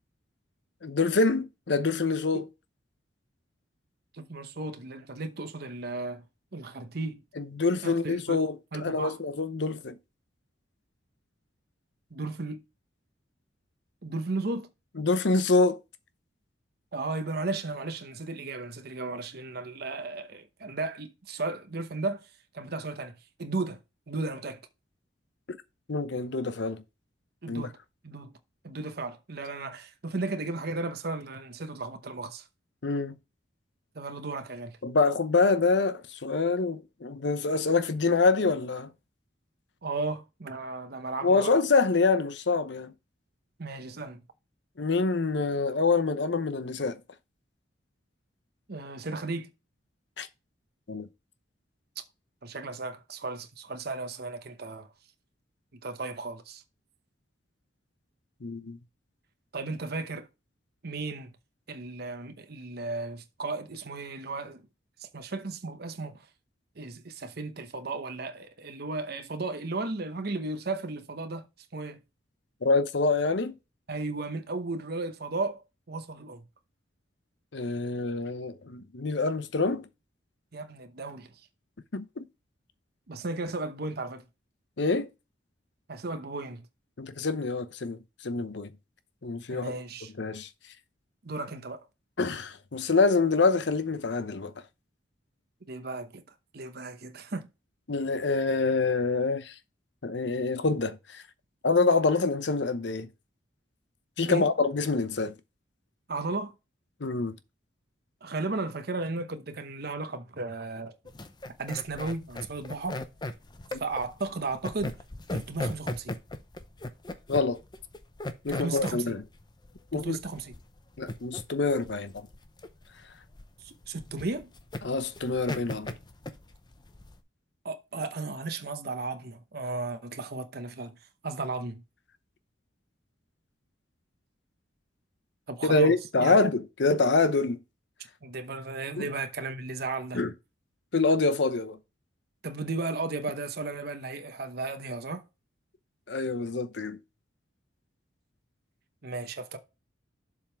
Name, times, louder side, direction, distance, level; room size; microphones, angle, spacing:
voice 1, 0.8-2.4 7.4-10.0 15.0-15.8 25.5-25.6 25.9-26.8 27.5-27.7 32.8-33.2 34.8-38.9 41.2-42.9 44.8-47.0 50.2-50.3 50.9-51.1 58.4-58.8 72.6-73.5 77.5-79.9 81.9-82.2 84.8-85.1 87.0-88.7 89.2-89.8 90.2-90.5 92.2-94.5 97.9-99.5 100.0-101.2 101.6-103.1 104.2-105.3 107.0-107.4 117.3-117.6 118.4-119.2 119.9-120.2 121.0-122.3 124.8-126.0 135.6-137.6 139.0-139.1 140.1-140.3 140.9-141.8 146.1-147.0, left 3 dB, 65° left, 0.7 m, -26 dB
voice 2, 4.2-6.2 6.5-7.2 7.8-8.4 8.7-9.2 12.1-12.6 14.0-14.7 16.9-22.2 22.5-23.8 24.1-24.6 27.4-27.8 28.0-28.3 28.6-32.4 33.9-34.8 39.8-41.5 43.6-44.2 48.7-49.5 52.4-54.9 55.8-56.6 59.5-60.3 60.8-61.3 61.7-64.7 65.0-66.2 66.8-71.5 71.7-72.0 73.9-75.6 75.9-76.4 80.5-81.3 83.1-84.2 85.9-86.6 89.5-90.1 91.2-91.8 95.7-96.2 96.5-97.5 104.3-104.5 106.1-106.5 108.2-110.9 111.6-113.0 113.8-115.0 115.3-116.2 118.5-119.1 119.9-120.5 123.6-124.5 127.6-131.0 131.2-131.8 135.5-135.9 136.2-136.4 138.2-140.2 142.4-145.2 149.0-149.6, right 3 dB, 55° right, 0.9 m, -35 dB
sound 1, 111.0-127.2, left 2 dB, 20° left, 0.6 m, -38 dB
7.3 x 3.7 x 5.7 m
head